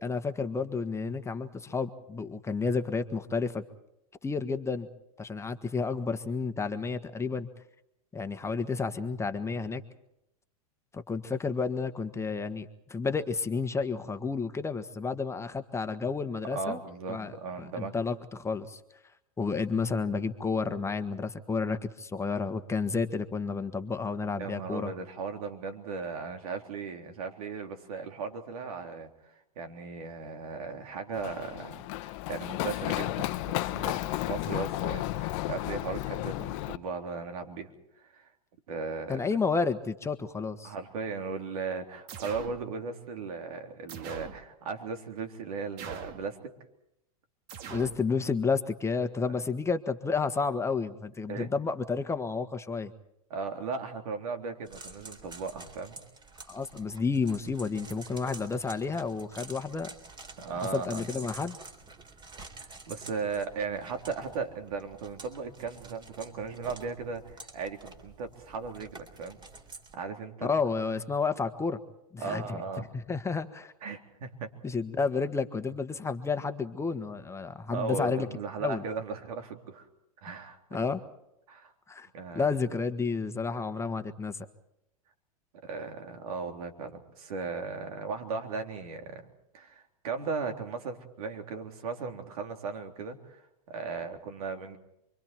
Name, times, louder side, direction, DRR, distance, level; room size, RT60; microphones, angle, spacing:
voice 1, 0.0-3.6 4.2-4.9 5.2-7.5 8.1-9.8 10.9-16.8 17.1-17.3 17.6-18.8 19.4-24.9 39.1-40.7 47.7-52.9 56.5-59.9 60.7-61.6 70.4-71.8 72.1-72.6 72.9-73.7 74.6-78.3 78.6-78.8 80.7-81.0 81.9-82.1 82.3-84.4, left 4 dB, 15° left, 8 dB, 1.4 m, -31 dB
voice 2, 16.5-17.9 24.4-37.7 38.0-38.3 38.7-39.3 40.6-46.4 49.3-49.4 51.3-51.5 53.3-56.0 60.4-61.1 62.6-69.4 69.9-70.5 72.2-72.8 73.8-74.5 77.7-79.9 80.2-80.9 81.5-81.7 82.1-82.5 85.6-89.3 89.5-94.8, right 4 dB, 75° right, 5 dB, 3.7 m, -37 dB
Run, 31.1-36.8, left 16 dB, 55° left, 1.0 m, -33 dB
sound 1, 42.1-42.6 43.9-44.4 45.8-46.3 47.5-48.0, right 7 dB, 50° right, 2.3 m, -42 dB
sound 2, 54.7-69.9, right 3 dB, 25° right, 3.8 m, -49 dB
28.5 x 24.0 x 4.6 m, 0.83 s
hypercardioid pair, 105°, 19 cm